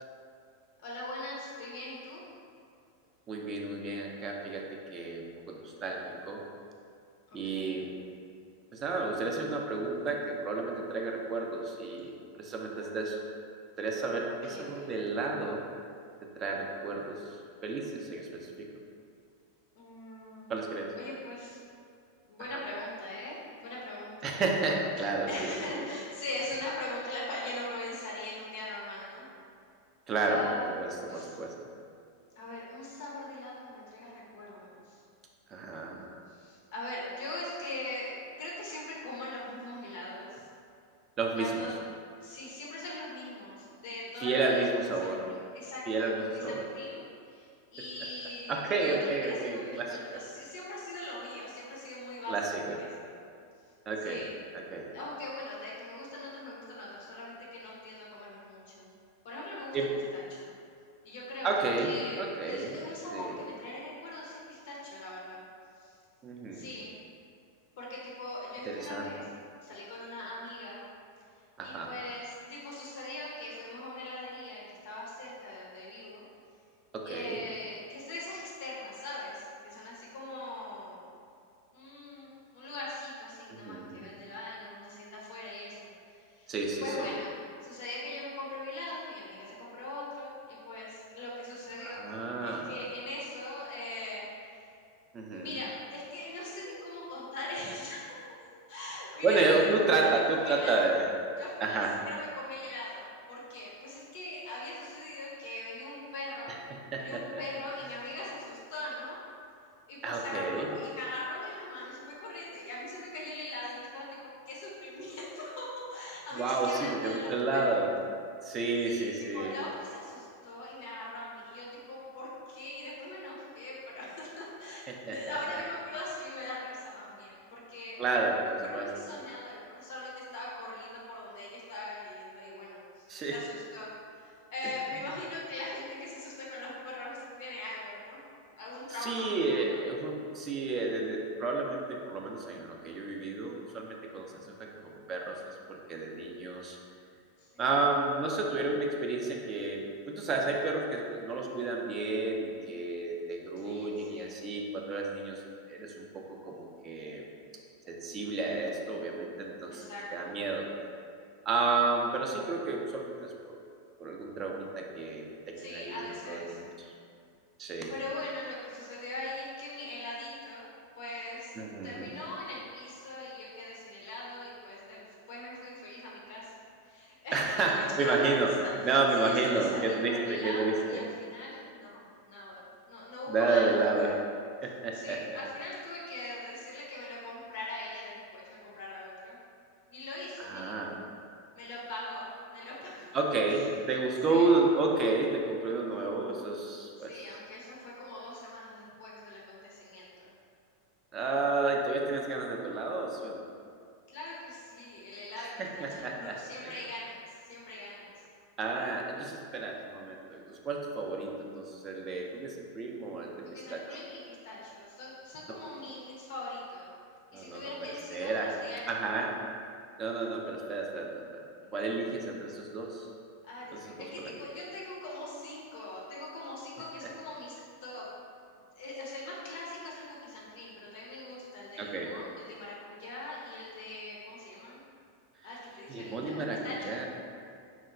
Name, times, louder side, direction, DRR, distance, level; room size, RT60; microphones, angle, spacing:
voice 1, 0.8-2.2 5.9-6.1 7.4-7.7 12.8-13.1 14.3-15.0 19.8-20.6 21.0-21.6 22.3-24.4 25.2-29.3 30.2-30.7 31.1-31.4 32.4-35.0 35.6-40.5 41.3-41.9 42.2-47.0 47.3-52.4 52.7-53.1 54.0-54.3 54.9-58.9 59.2-59.8 60.1-60.6 61.0-65.4 65.8-66.0 66.5-66.9 67.8-69.3 69.6-70.8 71.6-76.2 77.0-81.1 81.7-86.5 86.8-87.3 87.6-92.0 92.4-94.8 95.3-98.3 98.7-100.9 101.4-106.6 107.0-109.2 109.9-114.1 114.5-117.8 118.8-128.2 128.6-133.9 134.2-138.2 138.5-139.8 147.4-147.6 153.6-154.4 159.7-160.4 165.6-166.7 167.7-176.5 176.8-178.3 178.6-184.2 184.9-189.4 189.9-190.9 191.5-193.2 193.5-193.7 194.3-194.5 197.0-200.3 204.1-208.2 213.4-216.9 217.3-219.2 221.6-221.8 222.1-222.2 223.4-227.5 227.8-228.1 228.8-234.8 235.4-237.0, left 2 dB, 50° left, -4 dB, 0.4 m, -41 dB
voice 2, 3.3-4.7 4.9-6.4 7.3-8.0 8.7-13.2 13.8-15.6 16.2-17.2 17.6-18.7 20.5-20.9 24.2-25.7 30.1-31.5 35.5-36.0 41.2-41.7 44.2-45.2 45.9-46.7 48.5-50.2 52.3-52.8 53.9-54.2 54.5-54.9 59.7-59.9 61.4-62.7 63.1-63.3 66.2-66.7 68.7-69.1 71.6-71.9 76.9-77.4 83.5-84.0 86.5-87.1 91.8-92.7 95.1-95.5 99.2-101.1 101.6-101.9 106.9-107.4 110.0-110.7 116.3-117.9 118.4-119.5 124.9-125.4 128.0-128.9 133.1-133.4 139.0-144.3 144.6-146.8 147.6-155.4 155.7-157.3 157.9-160.7 161.5-163.6 164.0-166.0 166.3-166.9 167.6-167.9 171.6-172.1 177.3-178.5 178.8-181.0 183.3-184.1 184.6-185.2 190.4-190.9 193.1-197.1 201.1-203.5 205.4-206.4 206.6-206.7 208.6-213.8 217.3-218.5 218.9-219.3 220.0-221.4 221.7-223.1 223.7-224.3 231.8-232.1 235.9-237.1, right 3 dB, 25° right, 0 dB, 0.3 m, -31 dB
2.8 x 2.2 x 2.4 m, 2.3 s
figure-of-eight pair, 90°, 0 cm